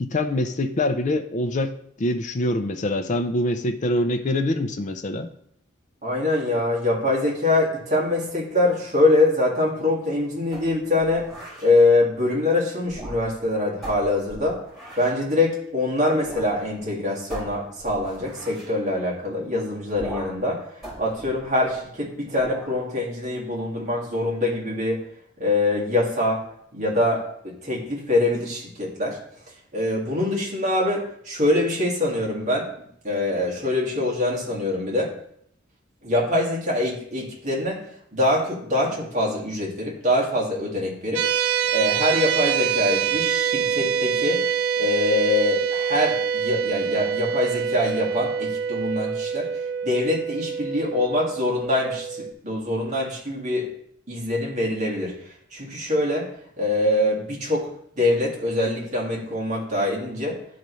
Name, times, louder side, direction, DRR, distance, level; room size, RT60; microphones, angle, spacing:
voice 1, 0.0-1.7 2.0-5.3, left 1 dB, 35° left, 6 dB, 0.5 m, -24 dB
voice 2, 6.0-11.3 11.6-14.6 15.0-25.0 25.4-26.4 26.7-29.2 29.7-32.7 33.0-35.1 36.0-37.8 38.1-41.2 41.7-44.4 44.8-49.5 49.8-53.7 54.1-56.3 56.6-57.7 58.0-60.4, left 2 dB, 35° right, -3 dB, 2.0 m, -24 dB
sound 1, 10.5-11.7 12.8-13.5 13.8-15.2 16.2-16.6 16.8-16.9 17.3-18.8 19.9-20.5 20.8-21.9 22.4-22.8, right 1 dB, 5° right, 3.2 m, -39 dB
sound 2, 41.1-52.3, right 7 dB, 75° right, 0.4 m, -25 dB
11.5 x 4.1 x 3.1 m, 0.68 s
head